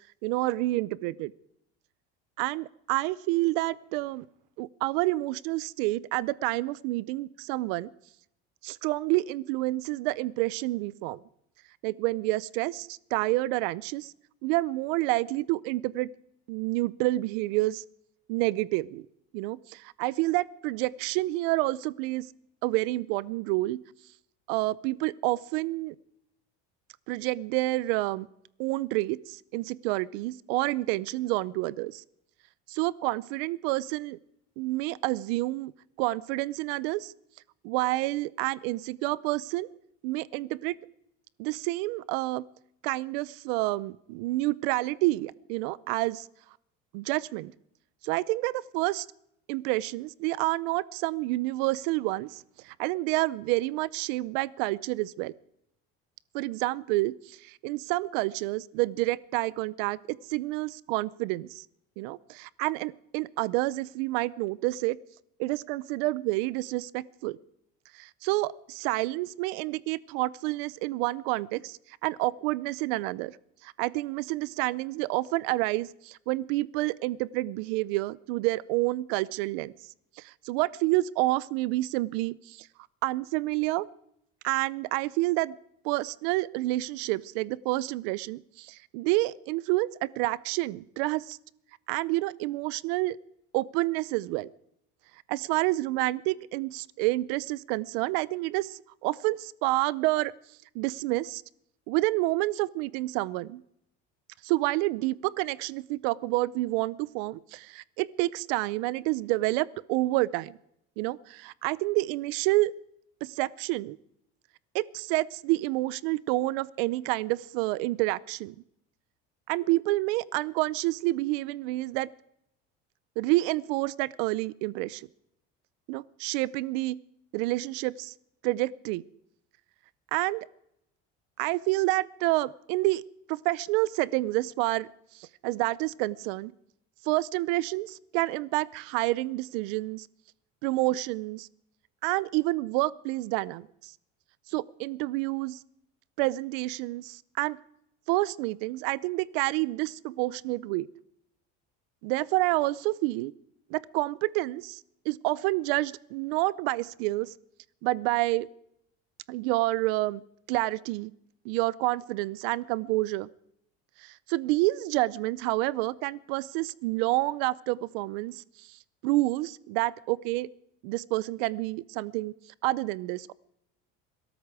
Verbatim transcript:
you know, or reinterpreted. And I feel that um, our emotional state at the time of meeting someone strongly influences the impression we form. Like when we are stressed, tired, or anxious, we are more likely to interpret neutral behaviors negatively. You know, I feel that projection here also plays a very important role. Uh, people often project their um, own traits, insecurities, or intentions onto others. So, a confident person may assume confidence in others, while an insecure person may interpret the same uh, kind of um, neutrality, you know, as judgment. So, I think that the first impressions, they are not some universal ones. I think they are very much shaped by culture as well. For example, in some cultures, the direct eye contact, it signals confidence, you know, and in, in others, if we might notice it, it is considered very disrespectful. So, silence may indicate thoughtfulness in one context and awkwardness in another. I think misunderstandings, they often arise when people interpret behavior through their own cultural lens. So, what feels off may be simply unfamiliar, and I feel that personal relationships, like the first impression, they influence attraction, trust, and you know, emotional openness as well. As far as romantic in- interest is concerned, I think it is often sparked or dismissed within moments of meeting someone. So, while a deeper connection, if we talk about we want to form, it takes time and it is developed over time. You know, I think the initial perception, it sets the emotional tone of any kind of uh, interaction, and people may unconsciously behave in ways that reinforce that early impression, you know, shaping the relationship's trajectory. And I feel that uh, in the professional settings, as far as that is concerned, first impressions can impact hiring decisions, promotions, and even workplace dynamics. So, interviews, presentations, and first meetings, I think they carry disproportionate weight. Therefore, I also feel that competence is often judged not by skills but by your um, clarity, your confidence, and composure. So, these judgments, however, can persist long after performance proves that, okay, this person can be something other than this.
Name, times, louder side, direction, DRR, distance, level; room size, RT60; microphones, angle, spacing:
voice 1, 0.2-1.3 2.4-4.2 4.6-7.9 8.6-11.2 11.8-14.1 14.4-16.1 16.5-17.8 18.3-19.0 19.3-22.3 22.6-23.8 24.5-25.9 27.1-28.3 28.6-32.0 32.7-34.2 34.6-35.7 36.0-37.1 37.6-39.7 40.0-40.7 41.4-42.4 42.8-46.3 46.9-47.5 48.0-49.1 49.5-55.3 56.3-60.0 60.3-61.6 62.0-65.0 65.4-67.4 67.9-73.4 73.6-79.7 80.2-82.7 83.0-83.9 84.4-85.6 85.8-91.4 91.9-93.2 93.5-94.5 95.3-100.3 100.7-101.4 101.9-103.6 104.4-110.6 111.0-112.7 113.2-114.0 114.7-118.5 119.5-122.1 123.2-125.1 125.9-127.0 127.3-128.1 128.4-129.0 130.1-130.5 131.4-133.0 133.3-134.9 135.1-136.5 137.1-140.1 140.6-141.5 142.0-143.9 144.5-145.6 146.2-147.6 148.1-150.9 152.0-153.3 153.7-154.8 155.1-157.3 157.8-158.5 159.3-160.2 160.5-161.1 161.4-163.3 164.0-168.4 169.0-170.5 170.8-172.3 172.6-173.3, right 19 dB, 85° right, 21 dB, 0.6 m, -28 dB
23.0 x 13.5 x 4.8 m, 0.75 s
cardioid pair, 135°, 29 cm